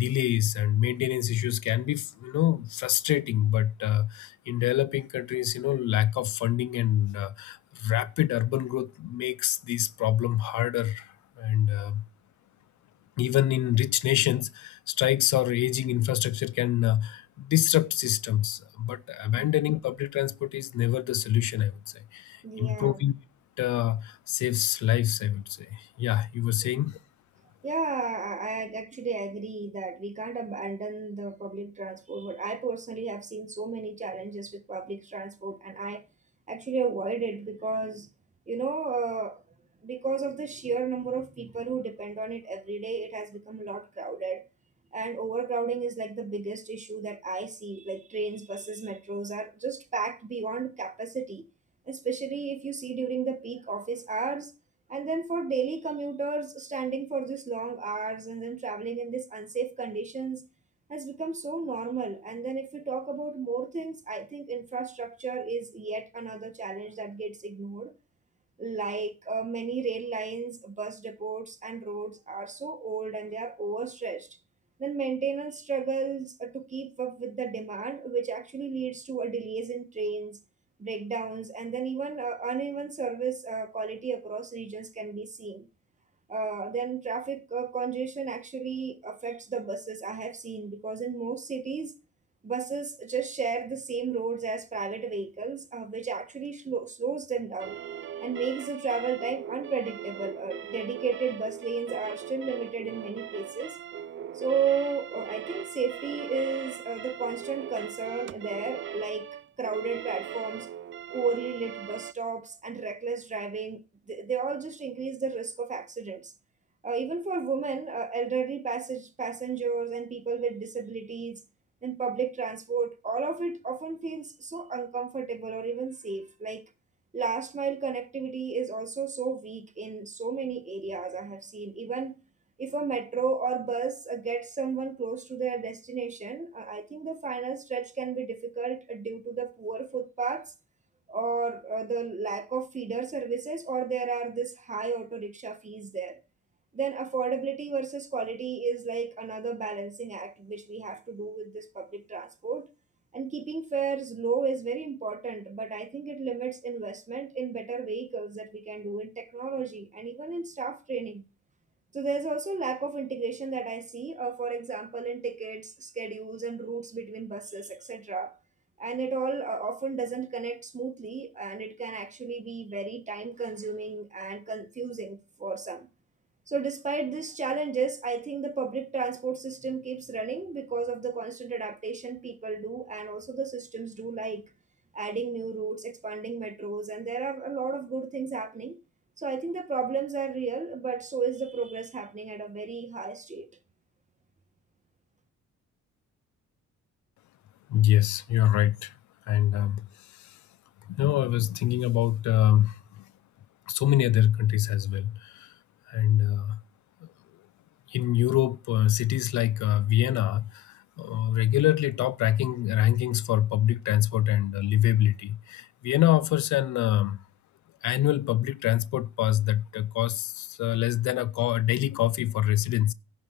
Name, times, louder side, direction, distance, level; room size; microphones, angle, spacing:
voice 1, 0.0-12.0 13.2-23.1 23.6-27.0 197.7-198.9 199.3-200.4 200.9-203.1 203.7-205.5 205.9-206.6 207.0-207.1 207.9-217.2 217.8-222.9, left 13 dB, 75° left, 0.6 m, -25 dB
voice 2, 22.4-23.0 26.6-26.7 27.6-36.0 36.5-38.1 38.5-39.4 39.8-44.4 44.9-51.4 51.9-54.5 54.9-60.4 60.9-67.9 68.6-74.3 74.8-80.4 80.8-85.7 86.3-91.9 92.4-97.8 98.2-103.8 104.3-109.3 109.6-110.7 111.1-113.8 114.1-116.3 116.8-121.4 121.8-126.6 127.1-132.1 132.6-140.5 141.1-146.2 146.7-152.7 153.1-161.2 161.9-168.3 168.8-175.9 176.5-184.5 184.9-188.8 189.2-193.5, right 5 dB, 25° right, 1.4 m, -33 dB
sound 1, 97.6-112.1, right 10 dB, 40° right, 0.4 m, -39 dB
11.0 x 4.6 x 6.4 m
cardioid pair, 90°, 30 cm